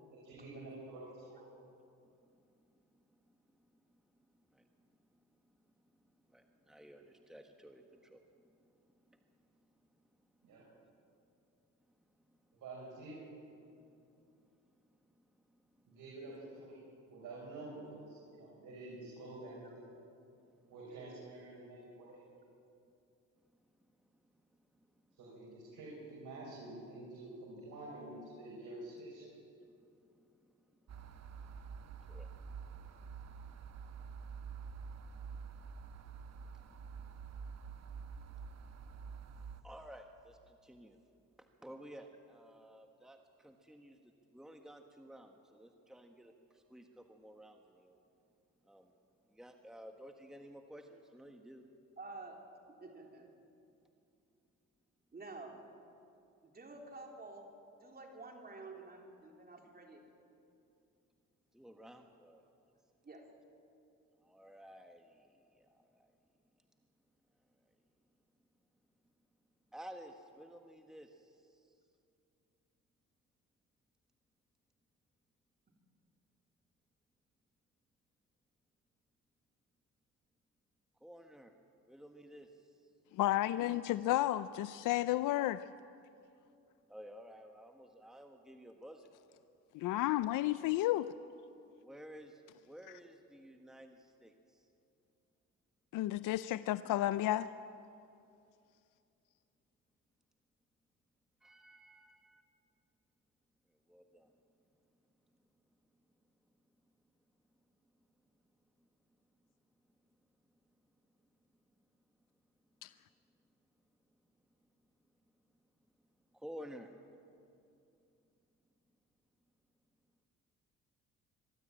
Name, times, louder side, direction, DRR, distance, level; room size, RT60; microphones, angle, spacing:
voice 1, 0.1-1.5 10.4-10.6 12.5-13.2 15.9-16.8 17.1-20.1 20.7-22.2 25.2-29.3, right 2 dB, 70° right, -5 dB, 5.9 m, -49 dB
voice 2, 2.0-10.9 11.8-12.5 13.7-16.0 20.4-20.7 23.4-25.1 29.6-41.0 41.4-48.0 48.6-48.9 49.3-51.7 61.5-62.5 64.2-66.1 67.5-67.7 69.7-71.7 81.0-81.6 81.9-82.9 84.0-84.4 86.9-89.1 91.8-94.7 101.4-102.4 103.9-104.3 107.9-108.1 108.8-108.9 109.4-109.5 114.6-114.7 116.3-116.9, equal, ahead, 4 dB, 1.4 m, -56 dB
breathing time-stretched, 30.9-39.6, right 6 dB, 55° right, 1.1 m, -48 dB
voice 3, 52.0-52.4 52.7-53.3 55.1-55.6 56.4-57.5 57.8-60.0 63.0-63.3, right 3 dB, 30° right, 1 dB, 3.6 m, -50 dB
voice 4, 83.1-85.7 89.7-91.1 95.9-97.5 112.8-112.9, left 15 dB, 75° left, 14 dB, 0.5 m, -32 dB
24.0 x 12.5 x 8.8 m, 2.6 s
cardioid pair, 90°, 32 cm